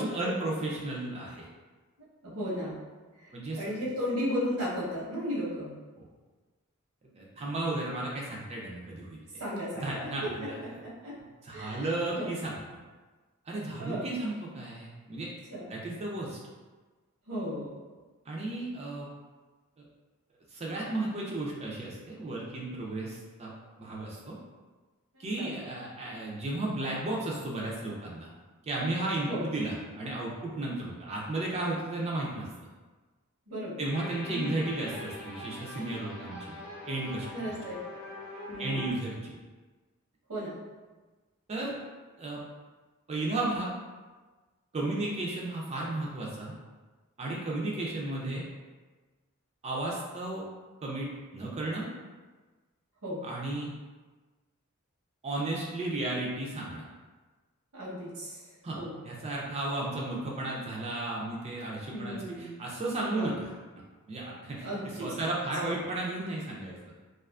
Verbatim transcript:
Unprofessional आहे. हो ना. म्हणजे स आणि हे तोंडी बोलून दाखवतात ना ही लोकं. हो. थांबा हो जरा मला काही सांगता येणार नाही कधी होईल ते. सांगा, सांगा. झालं ना म्हणजे झालं की हो. सांगतो. अरे झालं की हं. सांगतो काय? म्हणजे अच्छा. That is the worst. हो. आणि अ, अ, सगळ्यात महत्त्वाची गोष्ट अशी असते, वर्क इन प्रोग्रेसचा भाग असतो, की अ, हां. अ, जेव्हा ब्लॅक बॉक्स असतो बऱ्याच लोकांना, की आम्ही हा इनपुट हो. दिला आणि आउटपुट नंतर होतं. आतमध्ये काय होतं त्यांना माहीत नसतं. बरोबर. तेव्हा त्यांची अँक्साइटी जास्त असते, विशेषतः सीनियर लोकांची, एंड खरंच कस्टमरची, आहे. एंड हं. युजरची. हो ना. तर अ, पहिला भाग कम्युनिकेशन हा फार महत्त्वाचा आणि कम्युनिकेशनमध्ये अवास्तव कमिट न करणं हो. आणि हॉनेस्टली रिॲलिटी सांगणं. अगदीच. हां, हो. याचा अर्थ अहो आमचा मूर्खपणाच झाला, आम्ही ते आळशीपणाच के हं. असं सांगू हो. नका. म्हणजे ते अगदीच, स्वतःला फार अगदीच. वाईटपणा घेऊन नाही सांगायचं.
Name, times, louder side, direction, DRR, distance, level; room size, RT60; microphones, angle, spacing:
voice 1, 0.0-1.5 3.3-3.6 6.0-6.1 7.1-9.2 9.8-10.8 11.4-12.6 13.5-15.3 15.7-16.4 18.3-19.1 20.5-23.5 23.8-24.4 25.2-28.3 28.6-32.5 33.8-36.6 36.9-37.5 38.6-39.3 41.5-41.7 42.2-42.4 43.1-43.7 44.7-46.5 47.2-48.4 49.6-50.4 50.8-51.1 51.3-51.9 53.2-53.7 55.2-56.8 58.6-58.8 59.0-63.5 64.1-64.7 65.0-66.8, right 2 dB, 30° right, -3 dB, 0.3 m, -34 dB
voice 2, 2.2-2.8 3.2-5.7 9.4-10.5 10.8-11.1 11.5-12.3 13.8-14.0 15.5-15.7 17.3-17.7 25.1-25.6 29.3-29.4 33.5-33.8 34.3-34.6 37.3-37.8 38.5-38.9 40.3-40.5 53.0-53.2 57.7-58.5 58.7-59.0 61.9-62.6 63.1-63.4 64.6-65.3 65.7-65.8, equal, 90° right, -6 dB, 0.9 m, -35 dB
sound 1, 33.9-38.9, left 1 dB, 60° left, 0.7 m, -43 dB
2.4 x 2.3 x 2.3 m, 1.3 s
head